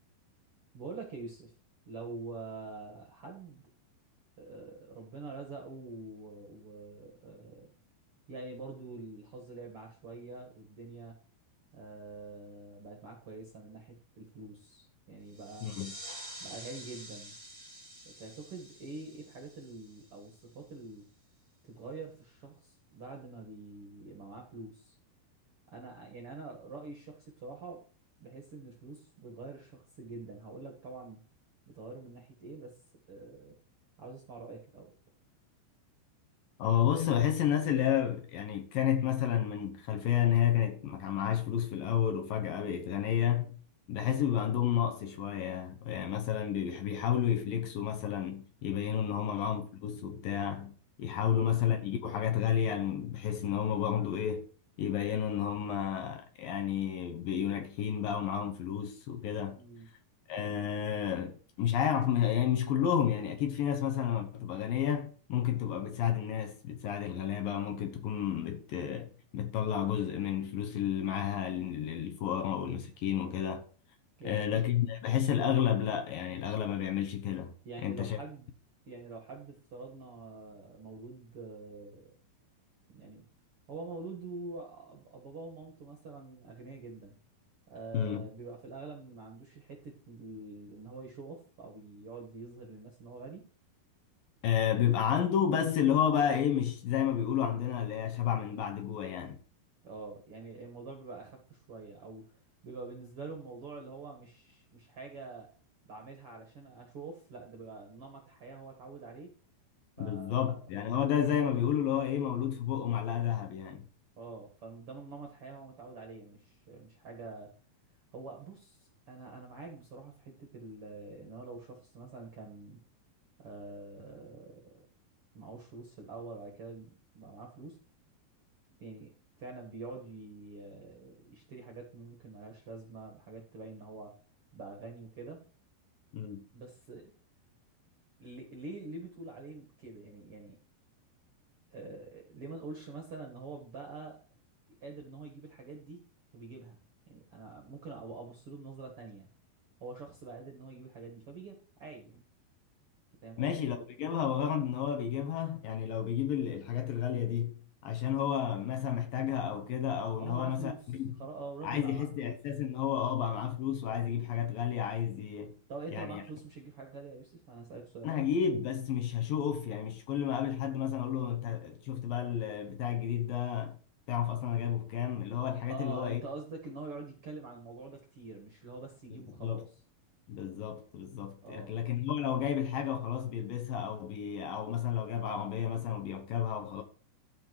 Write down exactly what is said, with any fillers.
بقول لك يا يوسف، لو آه، حد آه، ربنا رزقه و... و... آه، يعني برضو الحظ لعب معاه شوية والدنيا آه، بقت معاه كويسة من ناحية الفلوس، يعني بقى بقى غني جدا. تعتقد ايه ايه الحاجات ال... او الصفات اللي تتغير في الشخص بعد ما بيبقى معاه فلوس؟ انا يعني انا رايي الشخصي بصراحه، بحس ان الفلوس بتغير الشخص جدا. هقول لك طبعا بتغيره من ناحيه ايه، بس آه عاوز اسمع رايك الاول. اه بص، بحس الناس اللي هي يعني كانت مثلا من خلفية ان هي كانت ما كان معهاش فلوس في الاول وفجأة بقت غنية. بحس بيبقى عندهم نقص شوية، يعني مثلا بي- بيحاولوا يفليكسوا، مثلا يبينوا ان هما معاهم فلوس وبتاع. يحاولوا مثلا يجيبوا حاجات غالية، يعني بحيث ان هما برضه ايه، يبينوا ان هما يعني بيبقوا ناجحين بقى ومعاهم فلوس وكده. مم. آه، مش عارف، م- يعني مش كلهم، يعني اكيد في ناس مثلا لما بتبقى غنية ممكن تبقى بتساعد الناس، بتساعد الغلابة، ممكن تكون بت بتطلع جزء من الفلوس اللي معاها لل- للفقراء والمساكين وكده. آه، يعني لكن بحس الاغلب لا، يعني الاغلب ما بيعملش كده. يعني انت لو شايف؟ حد يعني لو حد افترضنا مولود، آه، يعني هو مولود وباباه ومامته مثلا اغنياء جدا، آه مم. بيبقى في الاغلب ما عندوش حته ال- ان هو يشوف او يقعد يظهر للناس ان هو غني. آه، بيبقى عنده، بس اللي هو بقى ايه، مش زي ما بيقولوا عندنا اللي هي شبع من بعد جوع يعني. اه يعني الموضوع بيبقى اخف شويه، او بيبقى بالنسبه له الموضوع اللي هو مش مش حاجه بعملها علشان اشوف، لا ده بيبقى نمط حياه هو اتعود عليه. ف بالظبط، يعني هو ده زي ما بيقولوا اللي هو ايه، مولود في بقه معلقة ذهب يعني. اه فده من نمط حياه هو متعود عليه، مش مش حاجه. هو بص، انا انا معاك بصراحه في حته ال- ان هو لو شخص مثلا كان آه، معهوش فلوس في الاول وبعد كده بقى معاه فلوس، يعني فعلا بيقعد ي- يشتري حاجات ممكن ملهاش لازمة، حاجات تبين ان هو بقى غني وكده. مم. بس ليه ليه ليه بتقول عليه كده؟ يعني يعني آه ليه ما نقولش مثلا ان هو بقى قادر ان هو يجيب الحاجات دي فبيجيبها؟ يعني انا ممكن أبقى ابص له بنظرة تانية، هو شخص بقى قادر ان هو يجيب الحاجات دي فبيجيبها عادي. فاهم ماشي، قصدي؟ لو بيجيبها بغرض ان هو بيجيبها، يعني لو بيجيب ال- الحاجات الغالية دي عشان هو مثلا محتاجها او كده، او ان هو هو معاه مثلا فلوس خلاص، اوريدي عايز بقى يحس معاه. احساس ان هو اه بقى معاه فلوس وعايز يجيب حاجات غالية، عايز ي- طب انت لو معاك يعني. فلوس مش هتجيب حاجة غالية يا يوسف؟ انا هسألك سؤال. انا هجيب بس مش هشوف، يعني مش كل ما اقابل حد مثلا اقول له انت شفت بقى البتاع الجديد ده، تعرف اصلا انا جايبه بكام، اللي هو الحاجات اللي هو اه انت ايه. قصدك ان هو يقعد يتكلم عن الموضوع ده كتير، مش اللي هو بس يجيبه بالظبط، خلاص. بالظبط بالظبط، لكن اه لكن هو لو جايب الحاجة وخلاص بيلبسها، او بي او مثلا لو جايب عربية مثلا وبيركبها وخلاص.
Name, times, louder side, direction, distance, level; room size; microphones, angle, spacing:
voice 1, 0.7-1.5 1.8-3.6 4.4-7.7 8.3-11.2 11.7-15.7 16.4-17.3 18.0-21.1 21.6-25.0 25.7-27.8 28.2-31.2 31.7-32.8 33.1-33.6 34.0-34.9 49.1-49.3 51.2-51.4 59.5-59.9 74.2-74.4 77.6-78.5 78.9-82.1 82.9-83.2 83.7-87.2 87.7-93.5 99.8-105.5 105.8-109.3 110.0-110.6 114.2-117.5 118.1-122.8 123.4-124.9 125.3-127.8 128.8-134.1 134.5-135.4 136.5-137.1 138.2-140.6 141.7-144.2 144.7-146.0 146.3-146.8 147.1-149.3 149.8-152.2 153.2-153.7 160.2-160.9 161.2-162.3 165.7-168.2 175.7-179.8 181.4-181.7, right 3 dB, 50° right, 1.7 m, -46 dB
sound 1, 15.3-20.6, right 1 dB, 5° right, 1.9 m, -49 dB
voice 2, 15.6-15.9 36.6-43.5 43.9-54.5 54.8-59.6 60.3-73.6 74.2-77.5 77.8-78.2 87.9-88.3 94.4-99.4 110.0-113.9 136.1-136.4 153.4-161.1 161.6-165.6 165.9-166.2 168.0-173.8 174.1-176.2 179.4-179.6 180.3-186.8, left 9 dB, 70° left, 2.6 m, -31 dB
14.0 x 5.3 x 4.6 m
omnidirectional pair, 4.8 m